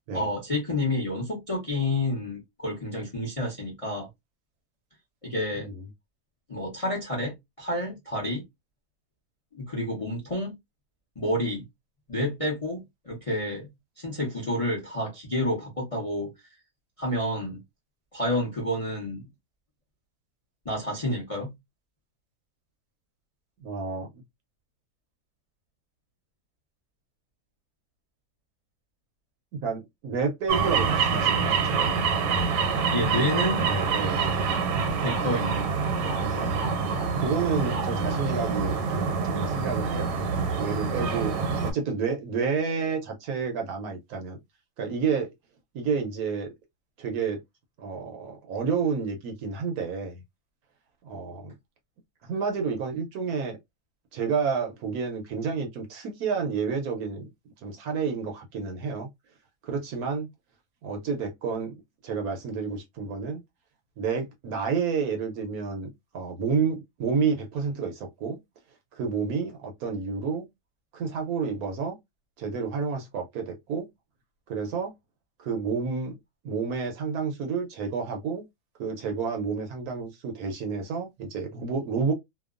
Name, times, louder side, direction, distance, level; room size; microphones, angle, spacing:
voice 1, 0.1-4.1 5.2-5.7 6.5-8.4 9.5-10.6 11.2-11.6 12.1-13.7 14.0-16.3 17.0-17.6 18.1-19.3 20.6-21.5 32.9-33.7 35.0-35.7, left 1 dB, 40° left, 0.5 m, -29 dB
voice 2, 23.6-24.1 29.6-32.0 33.6-34.4 36.2-36.5 37.2-40.1 40.6-41.3 41.6-44.4 44.8-45.3 45.7-46.5 47.0-47.4 47.8-50.2 51.0-51.5 52.3-53.6 54.1-57.3 57.6-59.1 59.6-60.3 60.8-61.7 62.0-63.4 64.0-68.4 68.9-70.5 70.9-72.0 72.4-73.9 74.5-74.9 75.4-76.2 76.4-78.4 78.8-82.1, right 5 dB, 70° right, 1.0 m, -30 dB
sound 1, 30.5-41.7, right 5 dB, 85° right, 1.3 m, -26 dB
2.9 x 2.2 x 2.3 m
omnidirectional pair, 1.9 m